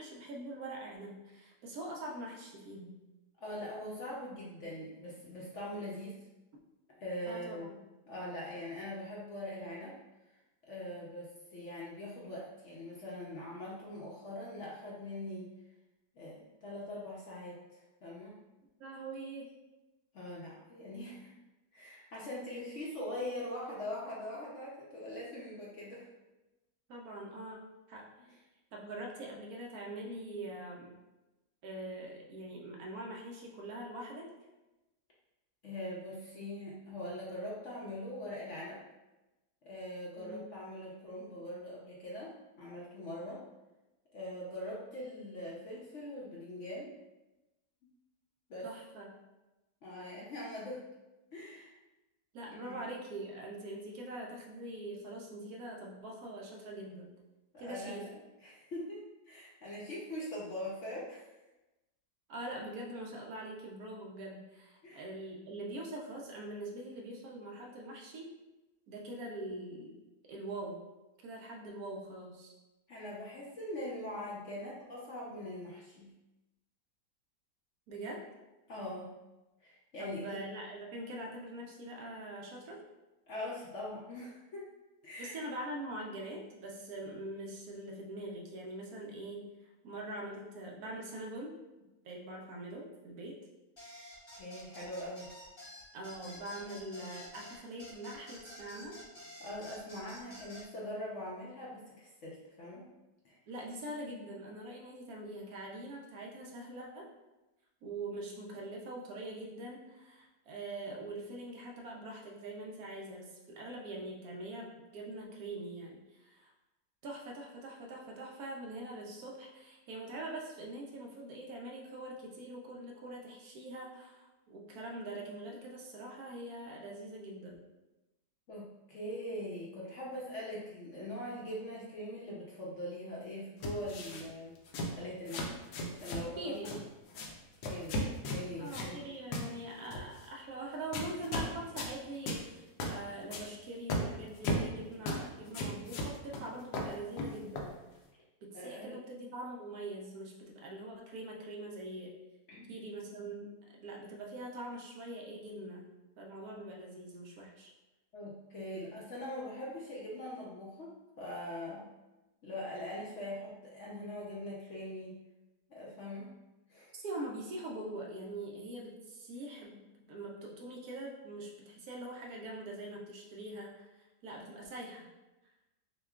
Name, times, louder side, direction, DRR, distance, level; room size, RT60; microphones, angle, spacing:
voice 1, 0.0-3.0 7.3-7.8 18.8-19.5 26.9-27.6 27.9-28.1 28.7-31.0 31.6-34.3 40.2-40.5 48.6-49.1 52.3-57.1 57.6-58.1 62.3-68.3 68.9-70.0 70.3-70.8 71.2-72.5 77.9-78.3 80.0-82.8 85.2-89.4 89.8-91.5 92.0-93.4 95.9-99.0 103.5-107.1 107.8-116.5 117.0-127.6 136.4-136.7 138.6-147.7 148.4-152.2 152.7-153.5 153.8-155.9 156.2-157.7 166.9-175.1, right 1 dB, 70° right, -1 dB, 1.1 m, -43 dB
voice 2, 3.4-6.2 7.0-7.7 8.1-10.0 10.7-15.5 16.2-18.4 20.1-21.3 21.7-26.1 35.6-38.8 39.6-43.4 44.1-46.9 48.5-48.7 49.8-50.8 51.3-51.7 52.5-52.8 57.5-58.1 58.4-61.3 64.8-65.0 72.9-76.1 78.7-79.1 79.6-80.4 83.3-84.7 85.0-85.4 94.4-95.3 99.4-102.9 103.2-103.4 128.5-134.5 134.9-135.5 136.0-136.7 137.7-139.0 148.5-149.0 152.5-152.7 158.1-161.9 162.4-165.2 165.7-166.3 166.7-166.9, left 1 dB, 60° left, -4 dB, 0.8 m, -42 dB
sound 1, 93.8-100.7, left 1 dB, 25° left, 0.6 m, -50 dB
sound 2, 133.6-134.3 134.7-134.9 135.3-136.3 136.6-136.8 137.1-137.3 137.6-139.0 139.3-139.5 139.9-140.2 140.9-141.5 141.8-142.0 142.3-142.4 142.8-143.0 143.3-143.5 143.9-144.7 145.1-145.2 145.5-146.5 146.7-147.7, left 1 dB, 80° left, 1.2 m, -36 dB
6.4 x 2.3 x 2.3 m, 1.0 s
omnidirectional pair, 1.7 m